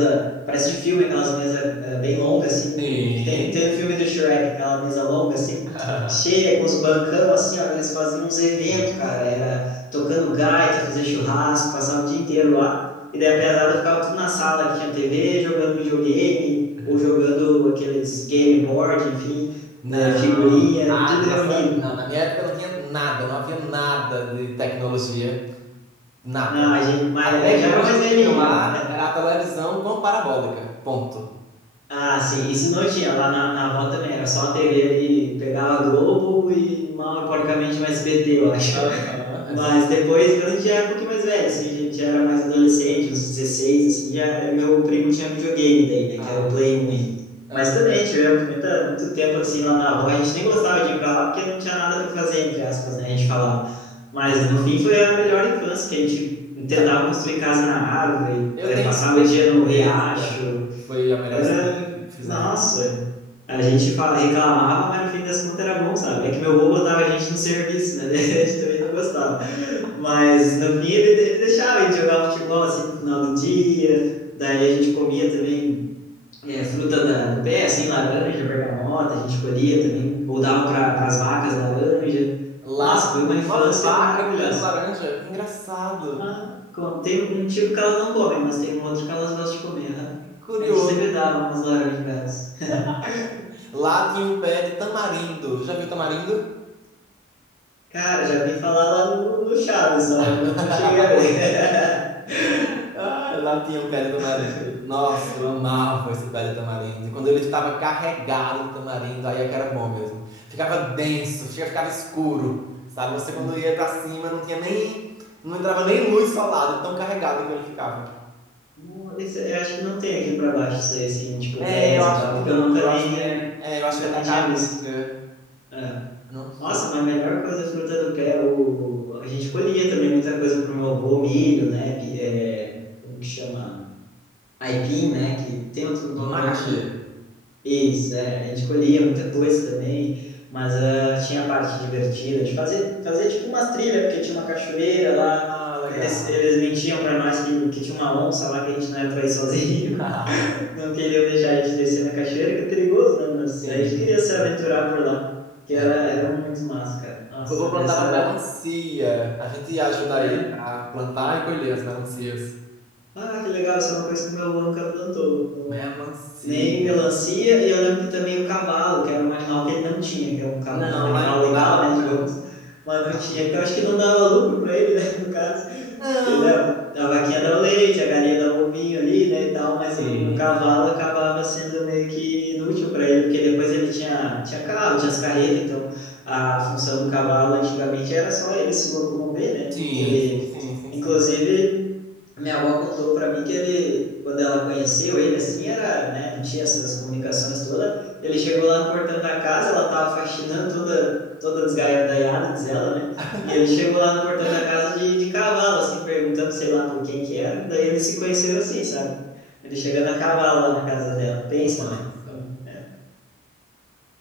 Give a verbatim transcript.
Parece de filme, aquelas mesas eh, bem longas, assim. Que tem, Sim. tem no filme do Shrek, aquela mesa longa, assim, cheia, com os bancão, assim, ó. Eles faziam uns eventos, cara. Era tocando gaita, fazer churrasco, passava o dia inteiro lá. E daí a pesada ficava tudo na sala que tinha T V, jogando videogame, ou jogando aqueles game board, enfim, né, figurinha, ah, tudo reunido. Não, na minha época não tinha nada, não havia nada de tecnologia. Nada. Não, a gente, mas é já mais velhinho lá, era a televisão com parabólica, ponto. Ah, sim, isso não tinha, lá na, na avó também, era só a T V ali, pegava a Globo e mal porcamente um S B T, eu acho. Mas depois, quando a gente era um pouquinho mais velho, assim, a gente era mais adolescente, uns dezesseis, assim, já meu primo tinha videogame daí, né, que era o Play um. Mas também, tivemos muita, muito tempo assim lá na avó, a gente nem gostava de ir pra lá porque não tinha nada pra fazer, entre aspas, né, a gente falava. Mas no fim foi a melhor infância, que a gente tentava construir casa na árvore, passava o dia no riacho. Foi a melhor era... Nossa, a gente fala, reclamava, mas no fim das contas era bom, sabe? É que meu avô botava a gente no serviço, né? A gente também não gostava. Mas no fim ele, ele deixava a gente jogar futebol assim no final do dia, daí a gente comia também é, fruta da, do pé, assim, laranja, bergamota, a gente colhia também, ou dava para as vacas laranja. Nossa, foi uma infância maravilhosa. Laranja, engraçado. Ah, tem um tipo que elas não comem, mas tem um outro que elas gostam de comer, né? Curioso. A gente sempre dava umas laranjas. Lá tinha um pé de tamarindo. Já viu tamarindo? Cara, já vi falar lá no, no Chaves, só não cheguei a ver. Ah, lá tinha um pé de tamarindo. Nossa, eu amava esse pé de tamarindo. E quando ele estava carregado de tamarindo, aí é que era bom mesmo. Ficava denso, ficava escuro, sabe? Você quando ia pra cima não tinha nem... não entrava nem luz solar, tão carregado que ele ficava. Eu acho que não tem aqui pra baixo isso aí, assim, tipo, é, eu acho que eu não também. É, eu acho que é da Chaves. É. Nossa, mas a melhor coisa da fruta do pé, o, a gente colhia também muita coisa pro meu avô, milho, né? É, como que chama? Aipim, né? Que tem outro nome. Macaxeira. Isso, é, a gente colhia muita coisa também, mas uh, tinha a parte divertida de fazer, fazer tipo umas trilhas, porque tinha uma cachoeira lá. Eles, eles mentiam pra nós que, que tinha uma onça lá que a gente não ia pra ir sozinho. Não queriam deixar a gente descer na cachoeira, que é perigoso, né? Mas a gente queria se aventurar por lá, que era, era muito massa, cara. Nossa, eu vou plantar uma melancia. A gente ia ajudar ele a plantar e colher as melancias. Ah, que legal, isso é uma coisa que o meu avô nunca plantou. Melancia. Nem melancia, e eu lembro que também o cavalo, que era um animal que ele não tinha, que é um cavalo, não, um animal legal, né, digamos. Mas não tinha, porque eu acho que não dava lucro pra ele, né, no caso. Porque, a vaquinha dava leite, a galinha dava ovinho ali, né, e tal, mas o cavalo acabava sendo meio que inútil pra ele, porque depois ele tinha, tinha carro, tinha as carretas, então a função do cavalo antigamente era só ele se locomover, né? Sim, ele, sim, sim. Inclusive, minha avó contou pra mim que ele, quando ela conheceu ele, assim, era, né, não tinha essas comunicações todas, ele chegou lá no portão da casa, ela tava faxinando toda, toda desgaiada, diz ela, né? E ele chegou lá no portão da casa de, de cavalo, assim, perguntando, sei lá, por quem que era, daí eles se conheceram assim, sabe? Ele chegando a cavalo lá na casa dela, pensa, né?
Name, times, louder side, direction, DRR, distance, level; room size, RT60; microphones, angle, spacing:
voice 1, 0.0-5.7 6.1-12.8 13.1-19.6 19.9-21.8 26.5-28.9 31.9-39.1 39.4-47.1 47.5-53.9 54.1-60.7 61.3-61.9 62.2-63.0 63.5-75.8 76.4-82.3 82.8-84.7 86.0-90.1 90.6-93.5 97.9-102.0 102.3-102.7 104.2-104.5 105.1-105.4 113.2-113.4 118.8-123.4 123.9-124.7 125.7-126.0 126.6-132.7 133.0-133.8 134.6-136.8 137.6-140.1 140.5-145.5 145.9-155.2 155.7-158.2 160.2-160.4 163.1-165.9 166.4-172.4 172.9-176.0 176.2-190.4 190.9-191.8 192.4-203.1 203.4-209.1 209.6-212.8, left 1 dB, 45° left, -4 dB, 1.0 m, -20 dB
voice 2, 2.8-3.6 5.7-6.2 8.7-8.9 19.8-20.6 20.9-25.4 26.2-26.7 27.2-31.3 38.7-39.7 46.2-46.5 47.5-47.7 54.2-54.7 56.7-56.9 58.6-59.3 59.7-60.4 60.9-61.5 62.2-62.4 82.6-83.0 83.5-86.2 90.4-91.1 92.7-93.1 93.7-96.5 100.2-101.2 102.4-112.6 113.0-115.0 115.4-118.1 121.6-124.5 124.8-125.2 126.3-126.8 136.2-137.0 145.5-146.3 149.9-150.5 153.6-154.1 155.7-155.9 157.4-158.4 158.6-162.5 165.7-166.2 166.4-167.0 170.7-171.7 172.0-172.3 173.1-173.5 176.0-176.6 177.4-177.5 180.0-180.4 189.7-190.2 190.5-191.1 203.2-203.6 204.4-204.6 211.8-212.0 212.2-212.3, equal, 20° right, 0 dB, 0.6 m, -24 dB
4.2 x 2.9 x 3.2 m, 1.0 s
head